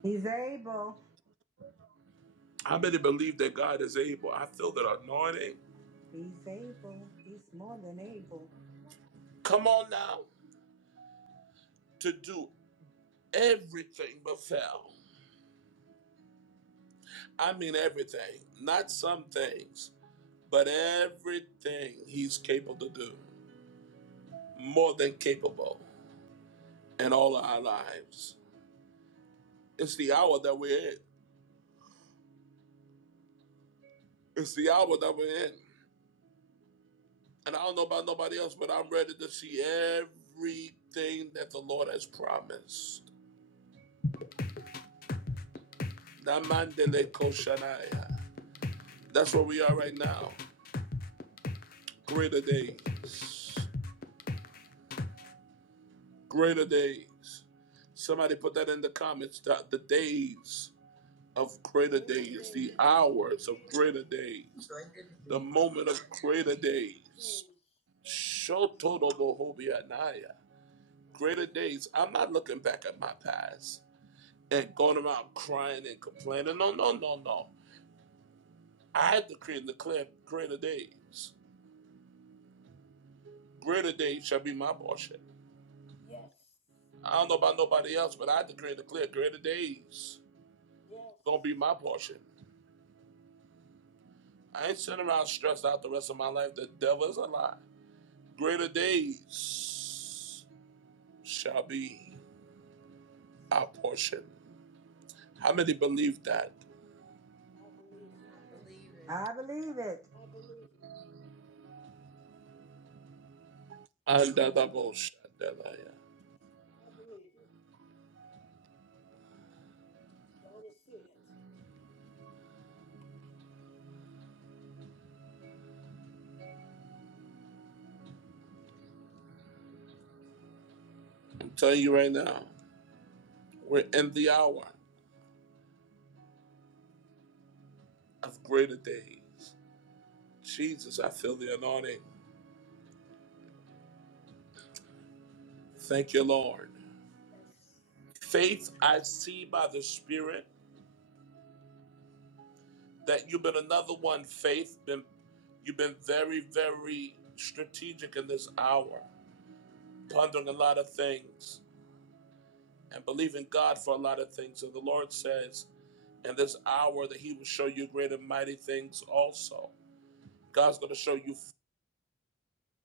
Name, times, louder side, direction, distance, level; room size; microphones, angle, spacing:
voice 1, 0.0-1.0 6.1-8.5 108.5-108.7 109.1-110.0, right 1 dB, 20° right, 0.6 m, -39 dB
voice 2, 2.6-5.5 9.4-10.2 12.0-12.5 13.3-14.8 17.4-18.3 18.6-19.6 20.5-21.4 21.6-22.6 23.0-23.1 24.3-25.7 27.0-28.0 29.8-31.0 34.4-35.5 37.5-39.1 39.5-40.1 40.4-40.7 41.0-42.4 42.7-42.9 46.3-48.0 49.1-50.3 52.1-52.7 53.1-53.6 56.3-57.0 58.0-59.6 59.9-60.6 61.4-61.5 61.7-64.4 65.3-66.9 67.2-67.4 68.1-70.2 71.2-72.8 73.0-73.7 74.5-75.9 76.3-77.4 78.9-79.2 79.5-80.0 80.3-80.8 81.2-81.3 83.6-85.1 87.0-89.7 91.3-92.0 94.5-97.5 98.4-100.0 101.3-101.9 103.5-104.2 105.4-106.5 114.1-115.1 115.4-115.5 126.4-126.5 131.6-132.4 133.6-134.6 138.5-139.0 140.5-142.0 145.9-146.6 148.3-150.4 153.1-155.0 155.8-157.1 157.4-157.5 157.8-159.0 160.1-161.2 163.1-165.5 166.2-169.7 170.5-171.2, right 6 dB, 90° right, 0.4 m, -30 dB
sound 1, 44.0-46.1 46.4-48.9 49.3-51.7 52.1-54.6 54.9-55.3, left 2 dB, 50° left, 0.7 m, -35 dB
voice 3, 62.0-62.9 63.5-64.1 67.2-67.8 68.8-68.9 71.1-71.2 86.0-86.6 90.9-91.2 91.8-91.9 107.5-108.5 110.1-110.8 116.7-117.5 118.3-118.5 120.3-121.3 128.7-130.0 147.3-147.9, right 1 dB, 35° left, 1.6 m, -54 dB
voice 4, 64.5-65.7 108.3-109.2, right 1 dB, ahead, 1.8 m, -51 dB
7.3 x 5.8 x 3.7 m
head